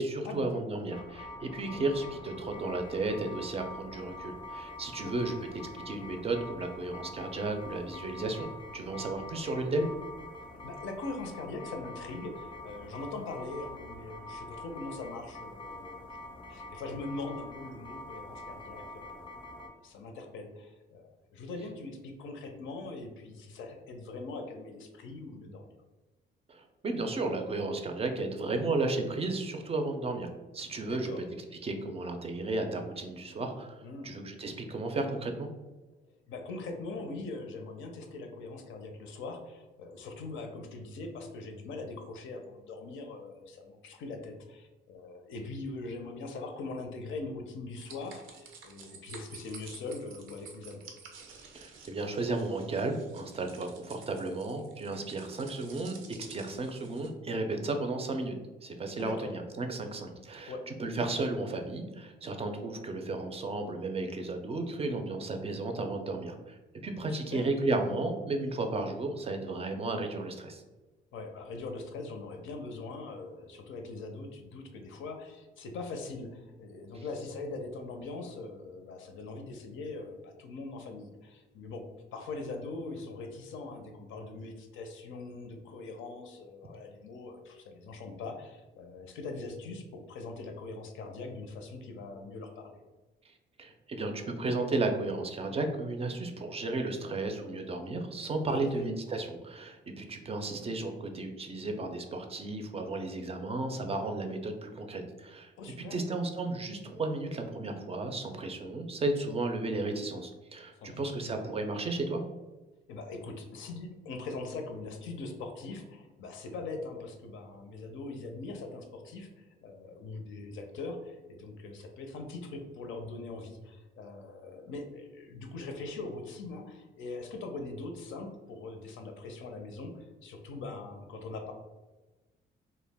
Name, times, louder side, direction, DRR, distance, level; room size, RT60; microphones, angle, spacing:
voice 1, 0.0-5.4 5.9-8.5 8.7-9.9 26.5-30.3 30.5-31.1 31.6-33.8 34.0-35.5 51.5-58.3 58.6-60.5 60.8-66.6 66.8-70.6 93.6-105.5 105.9-112.2, right 2 dB, 30° right, 5 dB, 0.4 m, -33 dB
sound 1, 0.9-19.7, left 2 dB, 25° left, 0.5 m, -45 dB
voice 2, 5.0-5.4 10.6-19.2 19.8-25.6 30.9-31.2 33.8-34.1 36.3-50.8 59.0-59.3 60.5-60.6 67.1-67.5 71.1-81.8 82.1-92.8 98.4-98.9 105.6-106.0 110.8-111.0 112.9-131.5, left 3 dB, 80° left, 4 dB, 0.5 m, -41 dB
sound 2, 47.8-57.1, right 5 dB, 90° right, 0.5 m, -51 dB
2.2 x 2.1 x 3.3 m, 1.2 s
cardioid pair, 90°, 20 cm